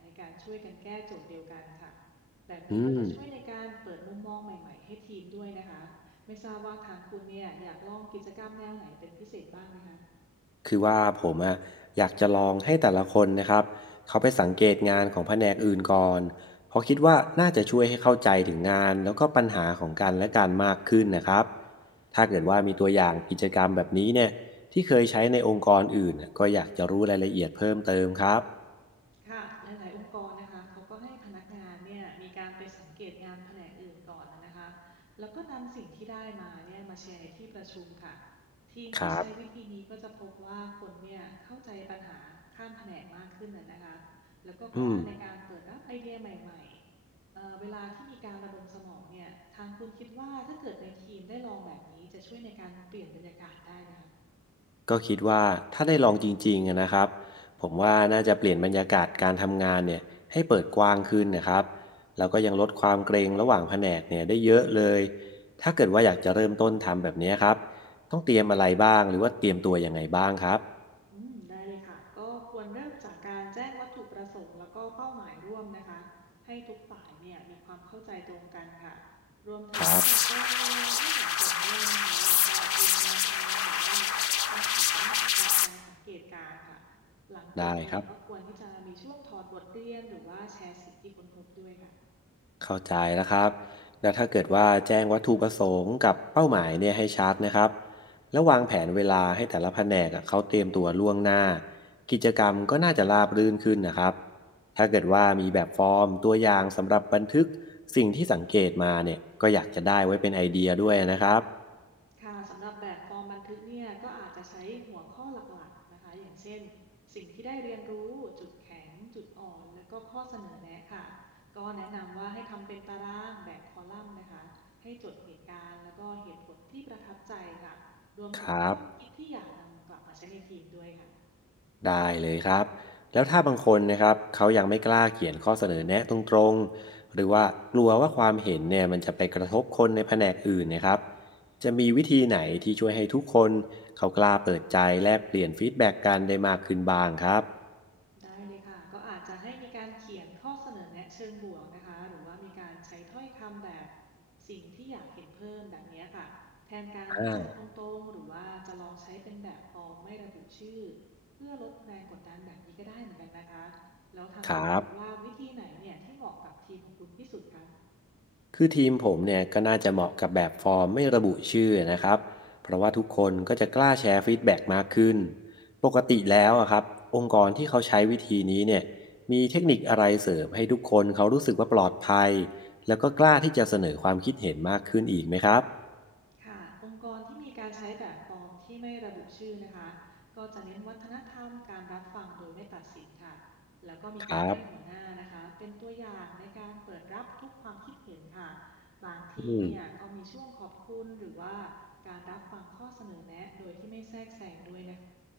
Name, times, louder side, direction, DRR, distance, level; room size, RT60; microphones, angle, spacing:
voice 1, 0.0-1.9 2.5-10.0 29.2-38.2 38.7-44.0 44.4-46.8 47.3-54.1 71.1-76.1 76.4-79.0 79.4-84.1 84.4-86.8 87.3-91.9 112.2-116.7 117.1-124.5 124.8-127.8 128.1-131.1 148.2-153.8 154.4-156.3 156.7-161.0 161.4-163.8 164.1-167.7 186.4-193.4 193.8-201.7 202.0-205.0, right 3 dB, 45° right, 1 dB, 2.2 m, -44 dB
voice 2, 2.7-3.1 10.6-11.6 12.0-13.7 14.1-16.3 16.7-21.5 22.1-24.3 24.7-28.4 38.9-39.2 44.7-45.0 54.9-60.0 60.3-61.7 62.2-65.1 65.6-67.6 68.1-70.6 79.7-80.0 87.6-88.0 92.6-93.5 94.0-97.7 98.3-101.6 102.1-104.1 104.8-107.5 107.9-111.4 128.4-128.7 131.8-132.7 133.1-141.0 141.6-143.6 144.0-147.4 157.1-157.5 164.4-164.8 168.5-172.2 172.6-175.3 175.8-176.8 177.1-178.8 179.3-182.5 182.9-185.6 194.3-194.5 199.4-199.7, left 3 dB, 20° left, 14 dB, 0.7 m, -24 dB
sound 1, 79.7-85.7, left 12 dB, 65° left, 0.9 m, -26 dB
24.5 x 22.0 x 7.8 m, 1.4 s
head